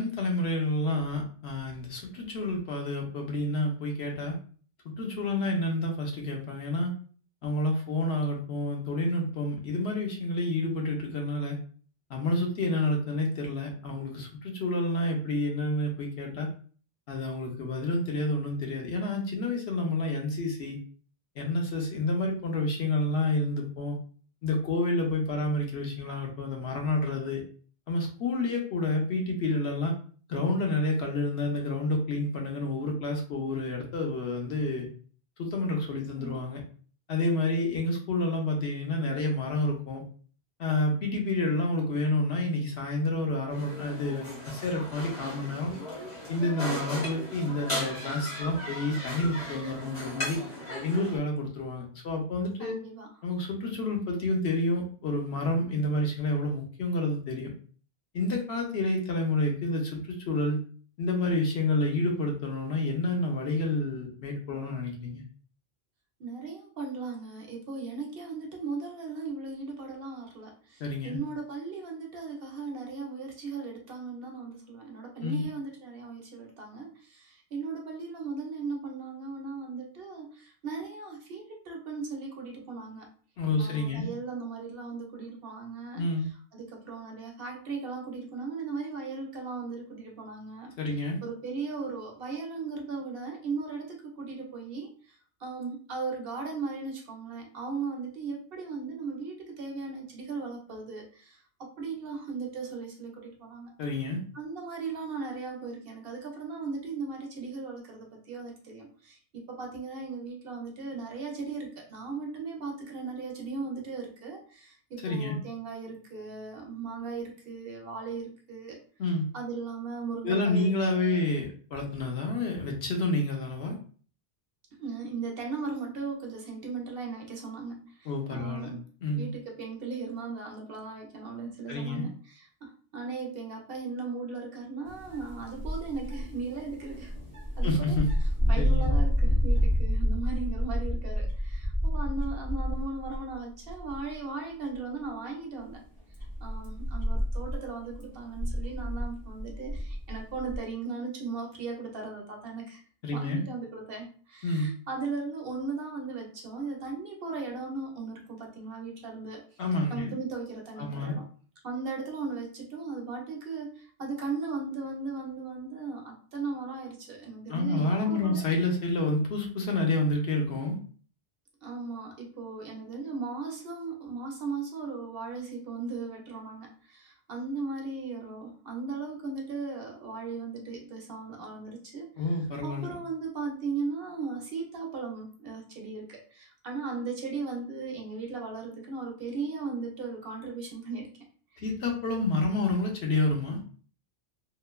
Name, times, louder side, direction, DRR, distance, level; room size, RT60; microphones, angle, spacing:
voice 1, 0.0-4.4 4.8-6.9 7.4-11.6 12.1-16.5 17.1-20.8 21.4-24.0 24.4-27.4 27.9-29.9 30.3-34.9 35.4-36.6 37.1-40.0 40.6-45.7 46.3-50.4 50.8-52.8 53.2-57.5 58.1-60.6 61.0-65.2 70.8-71.2 75.2-75.4 83.4-84.1 86.0-86.3 90.8-91.2 103.8-104.2 115.0-115.4 119.0-119.3 120.2-123.8 128.1-128.7 129.0-129.3 131.7-132.1 137.6-138.1 138.5-138.9 153.0-153.4 154.4-154.7 159.6-160.1 160.8-161.2 167.5-170.8 182.2-182.9 191.6-193.6, left 2 dB, 70° left, 0 dB, 0.9 m, -29 dB
Nice Restaurant In Wurzberg, 43.5-51.2, left 1 dB, 30° left, 1.0 m, -37 dB
voice 2, 52.6-53.1 66.2-83.1 83.6-86.1 86.5-90.7 91.2-94.9 95.4-103.7 104.3-109.2 109.5-118.8 119.3-121.2 124.8-128.8 129.2-137.1 137.6-138.0 138.5-145.8 146.4-152.8 153.1-159.4 159.9-161.2 161.6-168.4 171.6-182.1 182.6-191.1 191.5-191.6, right 4 dB, 60° right, 1 dB, 0.8 m, -37 dB
sound 1, 134.8-143.3 143.7-144.1 144.6-144.7 145.6-150.6, equal, 10° left, 0.9 m, -29 dB
2.9 x 2.1 x 2.2 m, 0.42 s
omnidirectional pair, 1.1 m